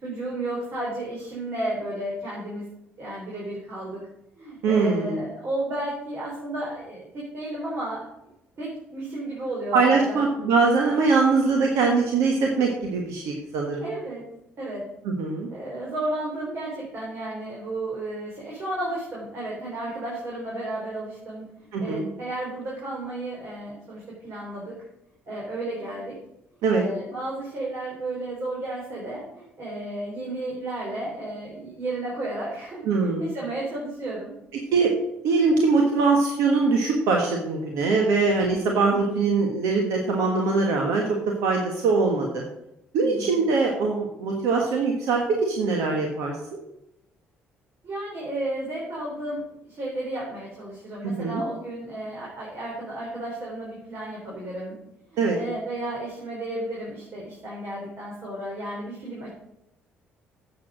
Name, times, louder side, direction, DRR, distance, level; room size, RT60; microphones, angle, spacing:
voice 1, 0.0-2.7 3.0-4.0 4.4-8.0 8.6-10.3 13.8-14.2 14.6-14.8 15.5-21.5 21.8-24.8 25.3-26.2 26.7-34.3 38.9-39.3 43.0-43.4 47.8-54.8 55.1-59.3, right 1 dB, 55° right, -4 dB, 4.0 m, -33 dB
voice 2, 4.6-5.2 9.7-13.9 15.0-15.5 21.7-22.1 26.6-26.8 32.9-33.3 34.7-34.9 35.2-42.4 42.9-46.4 51.0-51.4 55.2-55.4, right 4 dB, 75° right, 1 dB, 1.5 m, -22 dB
8.8 x 6.8 x 6.3 m, 0.84 s
hypercardioid pair, 60°, 5 cm